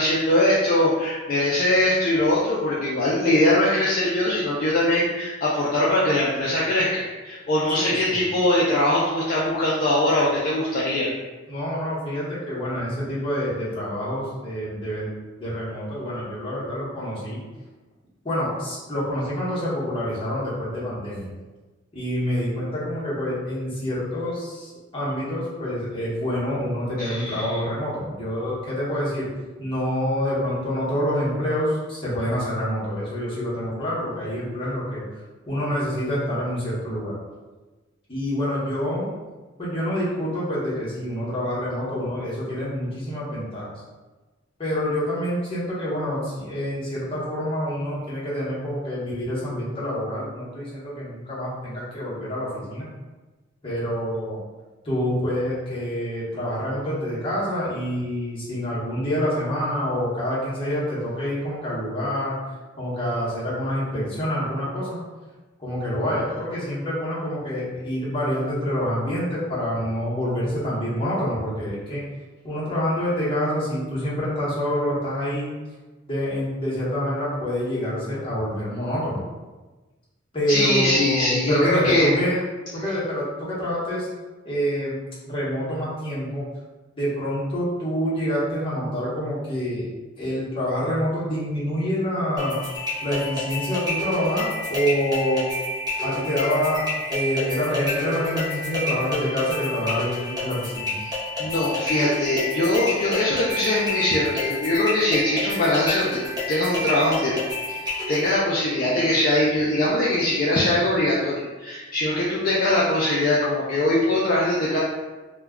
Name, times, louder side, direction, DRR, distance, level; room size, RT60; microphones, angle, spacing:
voice 1, 0.0-11.1 27.0-27.6 80.5-82.1 82.8-82.9 101.4-106.2 106.5-107.3 108.1-114.8, left 1 dB, 45° left, -6 dB, 0.4 m, -22 dB
voice 2, 7.7-8.2 11.5-15.1 15.4-17.4 18.2-21.3 21.9-29.3 29.6-35.2 35.5-37.1 38.1-39.1 39.6-43.7 44.6-52.8 53.6-54.4 54.8-62.3 62.8-65.0 65.6-72.0 72.4-75.5 76.1-79.2 80.3-82.4 82.7-84.1 84.4-86.4 87.0-89.9 90.2-92.6 93.0-95.5 96.0-96.8 97.1-100.9, equal, 25° left, -8 dB, 0.9 m, -27 dB
sound 1, 92.4-108.4, left 1 dB, 20° right, 0.6 m, -29 dB
2.2 x 2.2 x 3.5 m, 1.2 s
head